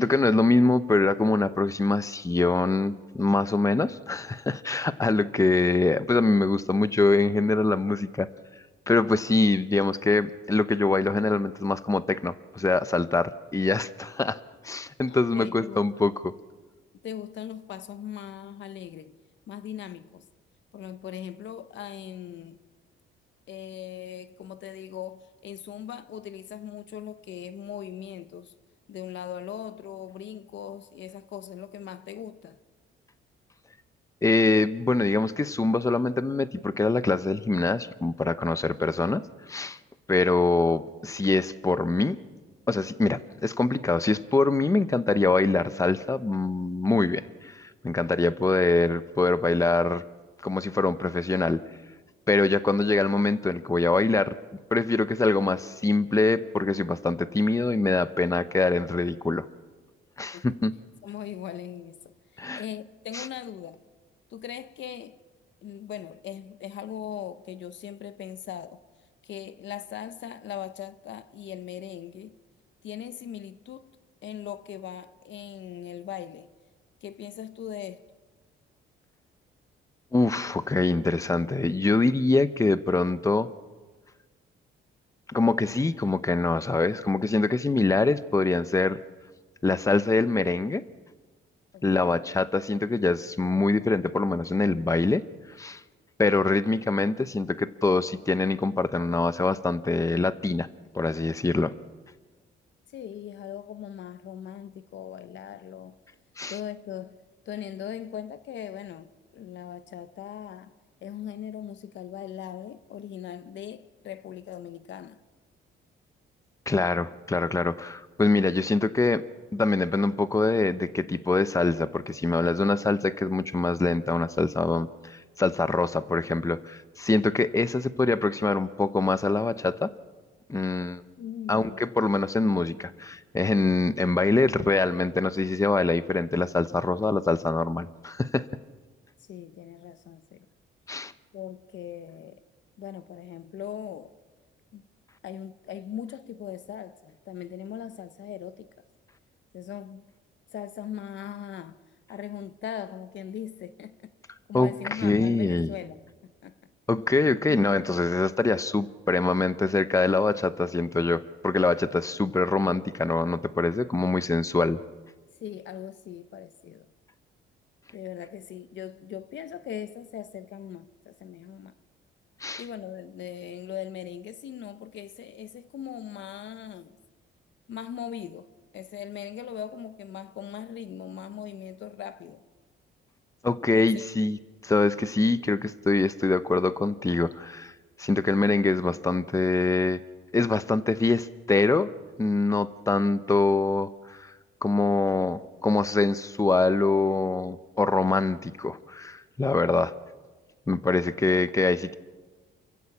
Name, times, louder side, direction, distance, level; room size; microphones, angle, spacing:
voice 1, 0.0-8.3 8.9-14.4 14.6-16.3 34.2-39.2 39.5-39.8 40.1-42.2 42.7-50.0 50.4-51.6 52.3-54.3 54.7-59.4 60.2-60.7 62.4-62.6 63.1-63.3 80.1-83.5 85.3-89.0 89.6-90.8 91.8-95.2 95.6-95.8 96.2-100.7 100.9-101.7 106.4-106.6 116.7-119.2 119.5-129.9 130.5-131.0 131.5-138.4 140.9-141.1 154.5-155.7 156.9-164.8 172.4-172.6 183.4-184.4 184.6-187.7 188.0-190.0 190.3-191.9 192.2-194.3 194.6-199.9 200.7-202.0, left 3 dB, 15° left, 0.8 m, -24 dB
voice 2, 15.1-15.8 17.0-19.2 19.5-20.2 20.7-22.6 23.5-28.5 28.9-32.6 60.3-60.4 61.0-62.0 62.3-63.8 64.3-65.2 65.6-68.8 69.2-72.3 72.8-73.9 74.2-76.5 77.0-78.0 91.7-92.2 102.9-106.0 106.5-107.2 107.5-110.7 111.0-115.2 131.2-131.8 139.3-140.5 141.3-142.4 142.8-144.1 144.7-144.8 145.2-148.7 149.5-150.1 150.5-151.8 152.1-154.1 154.5-156.7 157.5-157.9 165.4-166.9 167.9-171.8 172.5-177.0 177.7-178.5 178.7-182.4 183.7-184.1 201.3-201.5, left 10 dB, 70° left, 0.9 m, -39 dB
28.5 x 15.5 x 7.2 m
cardioid pair, 90°, 20 cm